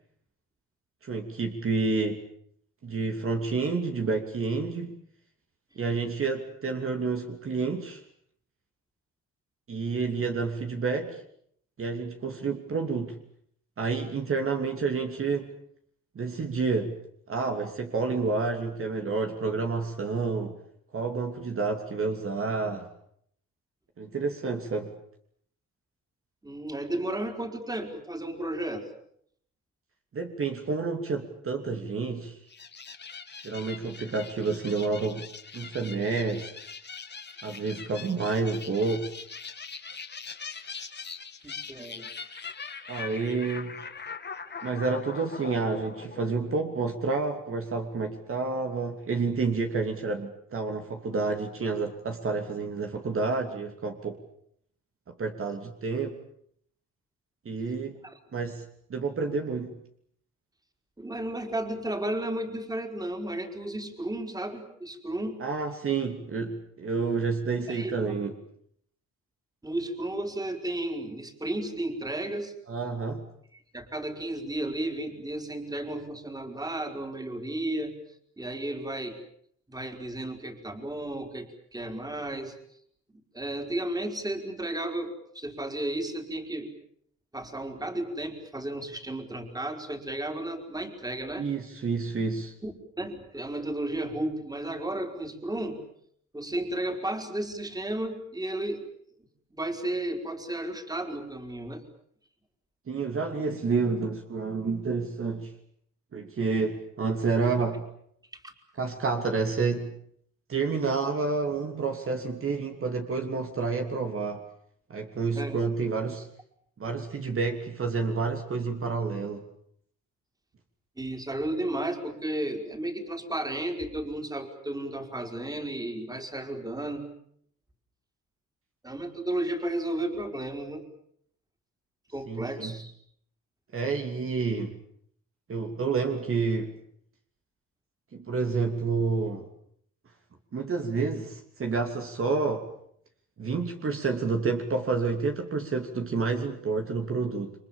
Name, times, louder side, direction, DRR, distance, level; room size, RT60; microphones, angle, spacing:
voice 1, 1.0-2.2 2.8-4.9 5.8-8.0 9.7-11.2 11.8-13.1 13.8-15.5 16.1-16.9 17.3-20.5 20.9-22.9 24.0-24.9 30.1-32.4 33.4-35.2 35.5-36.5 37.4-39.1 42.9-43.7 44.6-54.2 55.1-56.2 57.4-57.9 58.3-58.6 58.9-59.8 65.4-68.3 72.7-73.2 91.4-92.5 102.9-105.5 106.1-107.8 108.8-109.9 110.5-114.4 114.9-116.3 116.8-119.5 132.3-132.7 133.7-134.8 135.5-136.7 138.2-139.5 140.5-142.7 143.4-147.5, right 4 dB, 45° right, 4 dB, 3.0 m, -29 dB
voice 2, 26.4-28.9 41.4-42.1 58.0-58.1 61.0-65.4 67.7-68.1 69.6-72.5 73.5-77.9 78.4-79.2 79.7-82.5 83.3-86.7 87.3-91.5 92.6-95.8 96.3-98.8 99.5-101.8 108.3-108.5 115.3-115.7 121.0-127.1 128.8-130.9 132.1-132.9, right 1 dB, 10° right, 6 dB, 4.5 m, -33 dB
sound 1, 32.5-47.1, left 5 dB, 35° left, 2.7 m, -42 dB
29.5 x 23.5 x 7.3 m, 0.68 s
cardioid pair, 90°, 30 cm